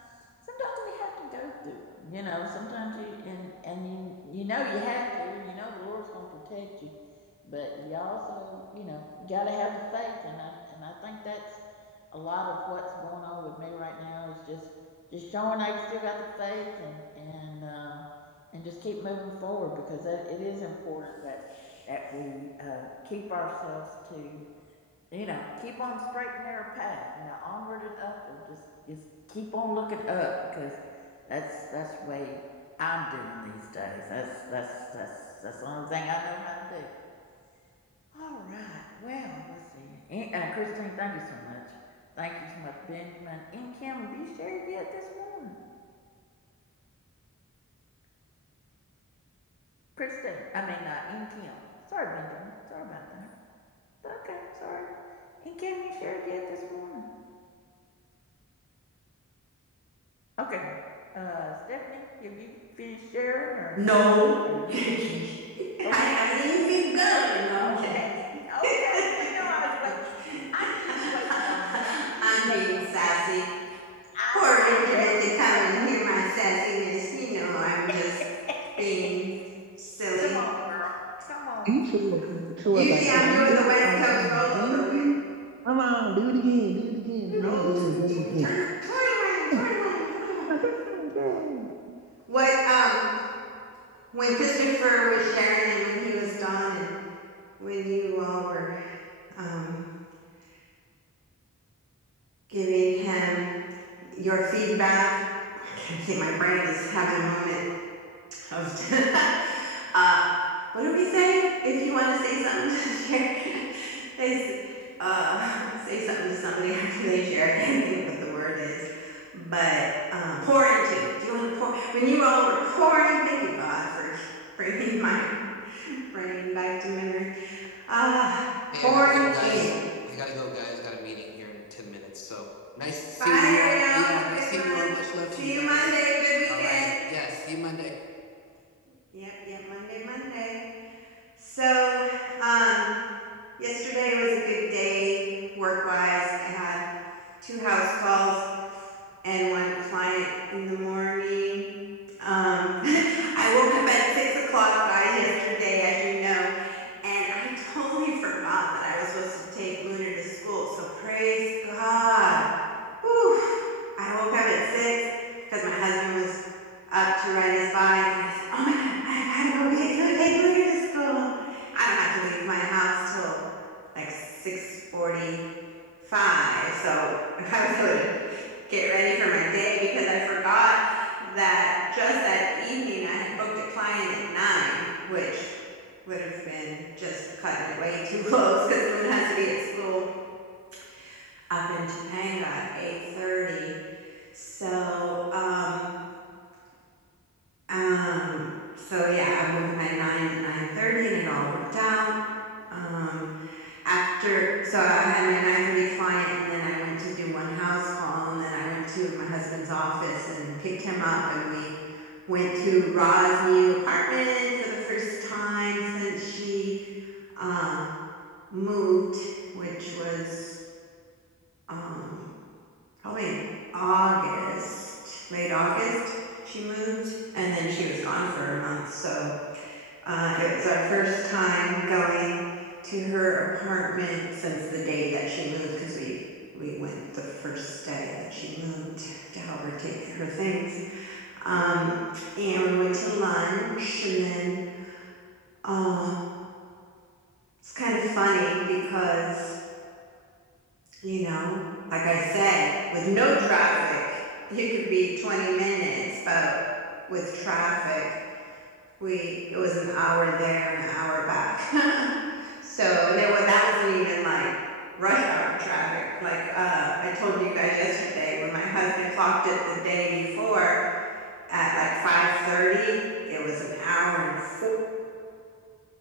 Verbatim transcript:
sometimes we have to go through them, you know, sometimes you, and, and you, you know you have to, you know the Lord's going to protect you, but you also, you know, you got to have the faith, and I, and I think that's a lot of what's going on with me right now is just, just showing I still got the faith, and, and, uh, and just keep moving forward, because that, it is important that, that we uh, keep ourselves to, you know, keep on the straight and narrow path, you know, onward and upward, just, just keep on looking up, because that's, that's the way I'm doing these days. That's, that's, that's, that's the only thing I know how to do. All right, well, let's see. And, uh, Christine, thank you so much. Thank you so much, Benjamin. And Kim, have you shared yet this morning? Christine, I mean, uh, in Kim. Sorry, Benjamin. Sorry about that. Okay, sorry. And Kim, you shared yet this morning? Okay. Uh, Stephanie, have you finished sharing? Or? No. Okay. I didn't even go. Okay. Okay. You know, I was waiting. I was waiting. I'm being sassy. Poor Linda to come and hear my sassiness. You know, I'm just being silly. Come on, girl. Come on. Usually I'm doing the West Coast rollover. Come on, do it again, do it again. Do it again, do it again. What, um, when Christopher was sharing and when he was gone and when you all were, um, giving him your feedback, I can't say my brain is having a moment. I was, uh, what did we say? If you want to say something to share, say, uh, say something to somebody after they share. I can't think what the word is. But um, pour into it. Do you want to pour? When you all were pouring, thank you, God, for bringing my brain back to memory. Uh, pour into it. I gotta go, guys. Got a meeting here in ten minutes. So nice to see you. Bye, yeah, nice to see you all. Much love to you. See you Monday. Good weekend. Right. Yes, see you Monday. Yep, yep, Monday, Monday. So, um, yesterday was a good day work-wise. I had two house calls and one client in the morning. Um, I woke up at six o'clock guys yesterday, as you know, and I totally forgot that I was supposed to take Lunar to school, so praise God. Whew. I woke up at six because my husband was up to ride his bike, and I said, oh my God, I gotta go take, take Lunar to school. I don't have to leave my house till like six forty-five, so I was going to get ready for my day because I forgot that just that evening I had booked a client at nine, which would have been just cutting it way too close because Moon has to be at school up in Topanga at eight thirty. So, um, um, so yeah, I moved at nine to nine thirty and it all worked out. Um, after, so I had my nine thirty client and then I went to do one house call and then I went to my husband's office and picked him up and we went to Ra's new apartment for the first time since she um, moved, which was um, probably in August, late August she moved, and then she was gone for a month, so uh, it was our first time going to her apartment since the day that she moved, because we, we went the first day that she moved to help her take her things. Um, and we went to lunch, and then um, it's kind of funny because, you know, like I said, with no traffic, it could be twenty minutes, but with traffic, we it was an hour there and an hour back. So there was, that wasn't even like rush hour traffic. Like uh, I told you guys yesterday, when my husband clocked it the day before at like five thirty, it was an hour and four.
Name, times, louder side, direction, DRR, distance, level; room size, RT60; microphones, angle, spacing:
voice 1, 0.5-6.9 7.5-11.4 12.1-14.6 15.1-18.0 18.5-24.4 25.1-28.6 28.9-29.0 29.3-30.7 31.3-31.4 31.7-32.4 32.8-34.7 34.9-35.1 35.4-36.9 38.1-41.6 42.2-45.6 50.0-51.6 51.9-53.0 54.0-54.9 55.4-57.0 60.4-60.8 61.1-63.8 64.5-64.8 65.8-66.0 67.1-67.2 67.6-68.1 68.5-70.0 70.5-72.6 73.6-73.7 74.1-75.7 78.5-78.7 80.1-80.9 81.3-81.7 87.3-88.6, left 3 dB, 35° left, 1 dB, 0.4 m, -34 dB
voice 2, 63.8-64.4 64.7-67.7 68.6-69.0 70.2-70.5 71.0-71.1 71.4-71.5 71.8-73.5 74.3-78.1 78.8-79.3 79.8-80.4 82.3-82.4 82.7-85.0 87.4-87.6 88.4-90.5 92.3-93.1 94.1-96.9 97.6-99.0 99.3-99.8 102.5-103.5 104.2-105.1 105.6-107.6 108.4-119.8 120.1-124.3 124.6-125.3 125.6-128.5 128.7-129.7 133.2-134.9 135.4-136.9 139.1-140.6 141.4-142.9 143.6-145.3 145.5-146.8 147.4-148.4 148.7-148.8 149.2-151.7 152.2-162.4 163.0-166.4 166.9-173.4 173.9-174.1 174.4-175.4 176.0-178.4 178.7-185.5 186.1-190.0 190.9-191.2 191.5-193.7 194.0-195.9 197.7-202.3 202.7-216.9 217.4-217.9 218.5-220.5 221.7-222.3 223.0-223.4 223.7-236.2 236.5-241.9 242.4-245.1 245.6-246.2 247.8-249.6 251.0-251.6 251.9-254.2 254.5-256.5 257.1-258.1 259.0-264.5 265.0-271.1 271.5-274.7, right 2 dB, 85° right, -4 dB, 0.8 m, -26 dB
voice 3, 81.6-82.2 82.6-85.2 85.6-88.5 89.5-89.6 90.5-91.7, right 4 dB, 50° right, 5 dB, 0.3 m, -27 dB
voice 4, 128.7-129.7 130.0-132.5 132.8-135.9 136.5-137.9, left 2 dB, 85° left, 2 dB, 0.8 m, -31 dB
7.5 x 3.3 x 5.5 m, 2.2 s
head